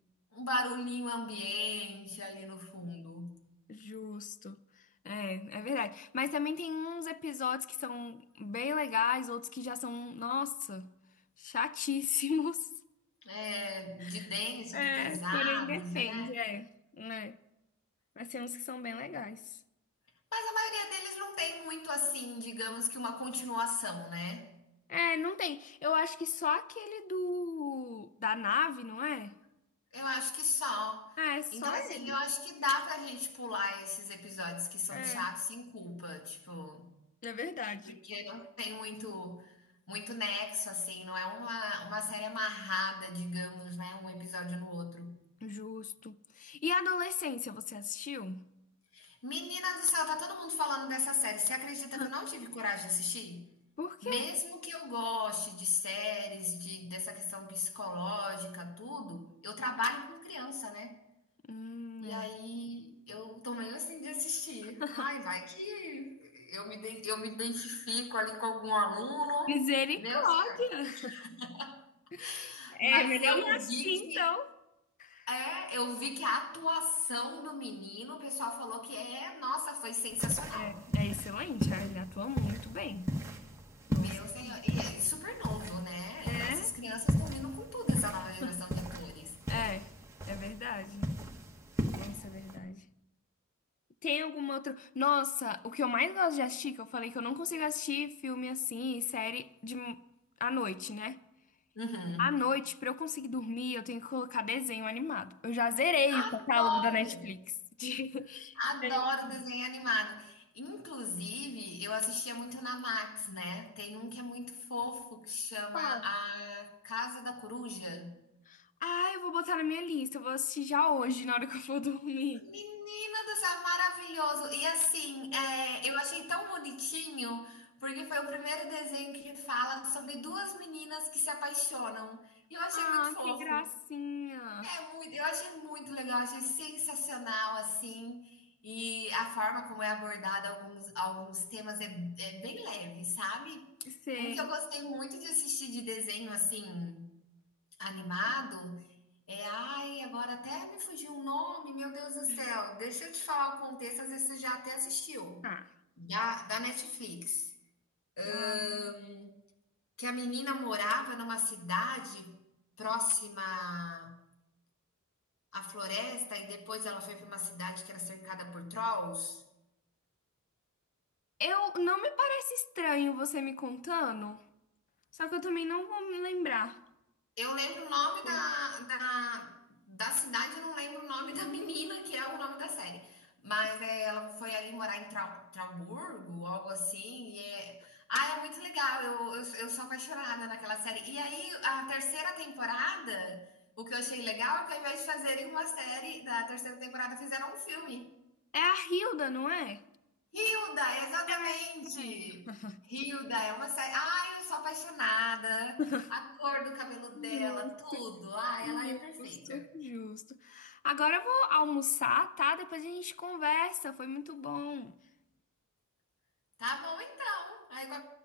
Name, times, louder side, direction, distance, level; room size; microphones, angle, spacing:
voice 1, 0.3-3.4 13.2-16.3 20.3-24.6 29.9-31.2 31.5-36.9 37.8-39.5 39.9-45.2 48.9-53.6 54.0-61.0 62.0-69.6 70.0-70.6 71.0-71.8 72.2-74.2 75.3-80.8 83.9-89.4 101.7-102.4 106.1-107.3 108.6-118.2 122.4-133.6 134.6-143.7 144.2-147.1 147.8-148.9 149.3-155.5 156.0-157.5 158.2-159.3 160.0-162.4 162.8-164.2 165.5-169.4 177.4-193.5 193.8-198.1 200.3-202.5 202.9-205.8 206.1-209.7 216.6-218.0, left 3 dB, 75° left, 1.5 m, -36 dB
voice 2, 3.7-4.6 5.0-10.9 11.4-12.6 14.0-14.3 14.7-16.7 17.0-17.4 18.2-19.4 24.9-29.4 31.2-32.2 34.9-35.3 37.2-38.0 45.4-48.4 51.9-52.2 53.8-54.2 61.5-62.3 64.8-65.1 69.5-71.2 72.1-73.6 73.8-74.5 75.0-75.3 80.5-83.1 83.9-84.1 84.4-84.6 86.2-86.7 88.4-88.5 89.5-89.9 90.3-91.1 91.9-92.8 94.0-100.0 100.4-101.2 102.2-107.4 107.8-108.5 108.8-109.0 115.7-116.1 118.5-122.5 125.3-125.5 132.7-133.6 133.9-134.7 143.9-144.5 152.3-152.4 155.4-155.6 158.3-158.9 171.4-174.4 175.2-176.8 178.2-178.4 198.5-199.8 201.3-201.6 202.0-202.8 205.8-206.1 207.2-207.7 208.6-215.0, left 6 dB, 35° left, 0.4 m, -34 dB
sound 1, 80.1-92.6, equal, 15° right, 1.1 m, -37 dB
12.0 x 10.5 x 6.1 m
head